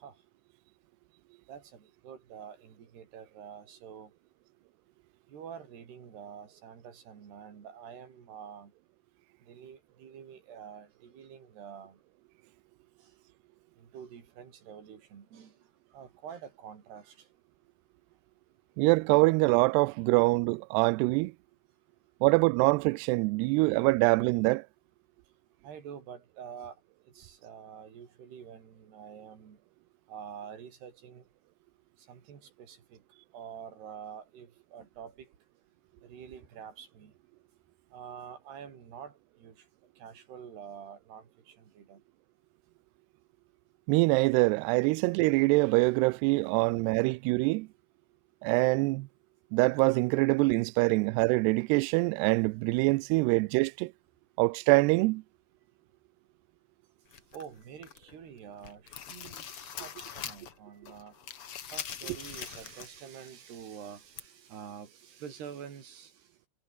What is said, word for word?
Huh, that's a good uh, indicator. Uh, so you are reading uh, Sanderson, and I am uh, deli- deli- uh, delving uh, into the French Revolution. Uh, quite a contrast. We are covering a lot of ground, aren't we? What about non-fiction? Do you ever dabble in that? I do, but uh, it's uh, usually when I am uh, researching something specific or uh, if a topic really grabs me. Uh, I am not us- a casual uh, non-fiction reader. Me neither. I recently read a biography on Marie Curie, and that was incredibly inspiring. Her dedication and brilliancy were just outstanding. Oh, Mary Curie, uh, she's such an icon. Uh, her story is a testament to uh, uh, perseverance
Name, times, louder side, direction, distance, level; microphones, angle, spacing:
voice 1, 1.5-4.1 5.3-8.7 9.4-12.0 13.0-13.1 13.8-15.5 15.9-17.3 25.6-26.8 27.2-29.6 30.1-31.2 32.1-33.0 33.3-35.3 36.0-37.1 37.9-39.7 40.0-42.0 57.3-61.1 61.7-66.3, right 7 dB, 60° right, 5.6 m, -47 dB
voice 2, 18.8-21.3 22.2-24.7 43.9-47.7 48.4-49.1 49.5-53.9 54.4-55.2, right 25 dB, 90° right, 2.3 m, -24 dB
sound 1, 57.1-58.1 58.5-60.6 60.9-63.0 63.3-63.4 64.2-64.3, left 8 dB, 60° left, 1.4 m, -42 dB
omnidirectional pair, 5.3 m